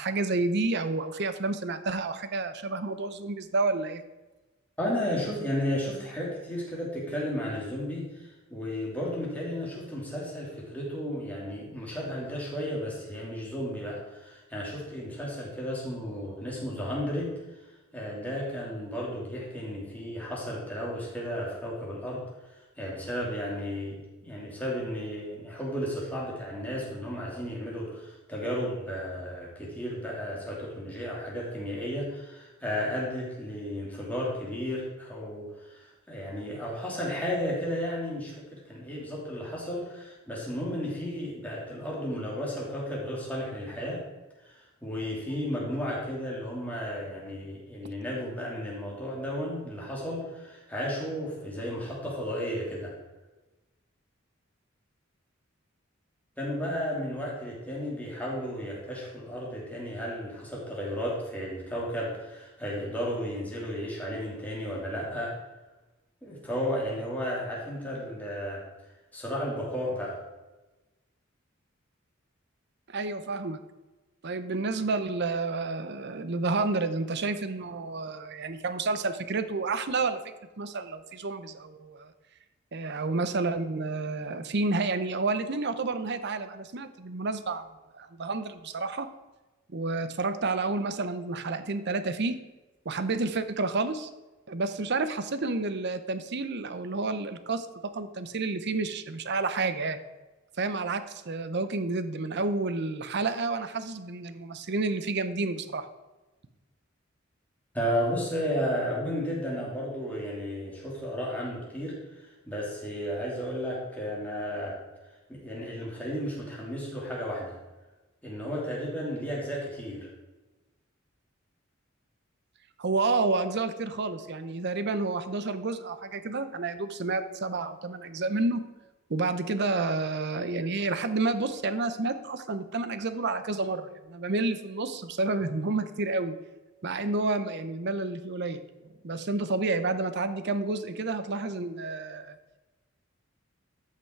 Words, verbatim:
حاجه زي دي، او او في افلام سمعتها او حاجه شبه موضوع الزومبيز ده ولا ايه؟ انا شفت يعني شفت حاجات كتير كده بتتكلم عن الزومبي، وبرضه متهيألي انا شفت مسلسل فكرته يعني مشابهة لده شوية، بس هي مش زومبي بقى. يعني شفت مسلسل كده اسمه كان اسمه ذا هاندرد. ده كان برضه بيحكي ان في حصل تلوث كده في كوكب الارض، آه، بسبب يعني يعني بسبب ان حب الاستطلاع بتاع الناس، وان هم عايزين يعملوا تجارب آه، كتير بقى، سواء تكنولوجية او حاجات كيميائية، آه، أدت لانفجار كبير، أو يعني أو حصل حاجة كده، يعني مش فاكر كان إيه بالظبط اللي حصل. بس المهم إن في بقت الأرض ملوثة وكوكب غير صالح للحياة. وفي مجموعة كده اللي هم يعني اللي نجوا بقى من الموضوع ده اللي حصل، عاشوا في زي محطة فضائية كده. كانوا بقى من وقت للتاني بيحاولوا يكتشفوا الأرض تاني، هل حصل تغيرات في الكوكب، هيقدروا ينزلوا يعيشوا عليه من تاني ولا لأ. فهو يعني هو عارف انت ال- صراع البقاء بقى. ايوه فاهمك. طيب بالنسبه لذا هاندرد، انت شايف انه آه، يعني كمسلسل فكرته احلى، ولا فكره مثلا لو في زومبيز، او آه، او مثلا آه، في نهايه؟ يعني هو الاثنين يعتبروا نهايه عالم. انا سمعت بالمناسبه عن ذا هاندرد بصراحه، واتفرجت على اول مثلا حلقتين ثلاثه فيه، وحبيت الفكره خالص. بس مش عارف، حسيت ان التمثيل او اللي هو الكاست، طاقم التمثيل اللي فيه مش مش اعلى حاجه يعني. فاهم؟ على عكس ذا ووكينج ديد، من اول حلقه وانا حاسس بان الممثلين اللي فيه جامدين بصراحه. آه بص، وين جدا انا برضو يعني شفت اراء عنه كتير. بس عايز اقول لك انا يعني اللي مخليني مش متحمس له حاجة واحدة، ان هو تقريبا ليه اجزاء كتير. هو اه هو اجزاء كتير خالص، يعني تقريبا هو حداشر جزء او حاجه كده. انا يا دوب سمعت سبع او ثمان اجزاء منه، وبعد كده آه، يعني ايه لحد ما بص، يعني انا سمعت اصلا الثمان اجزاء دول على كذا مره. يعني انا بمل في النص بسبب ان هم كتير قوي، مع ان هو يعني الملل اللي فيه قليل. بس انت طبيعي بعد ما تعدي كام جزء كده هتلاحظ ان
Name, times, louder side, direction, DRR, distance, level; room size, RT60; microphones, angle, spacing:
voice 1, 0.0-4.0 72.9-73.6 74.2-80.2 80.6-82.1 82.7-87.6 87.9-89.1 89.7-92.4 92.8-94.1 94.5-97.7 97.9-100.0 100.6-105.9 122.8-128.6 129.1-136.3 136.8-138.6 139.0-142.4, right 3 dB, 55° right, 11 dB, 0.8 m, -30 dB
voice 2, 4.8-17.3 17.9-22.2 22.8-44.0 44.4-52.9 56.4-65.3 66.2-68.6 69.1-70.2 107.7-112.0 112.2-114.7 115.3-117.6 118.2-120.1, equal, 10° left, -4 dB, 3.0 m, -33 dB
13.5 x 6.0 x 4.6 m, 1.1 s
head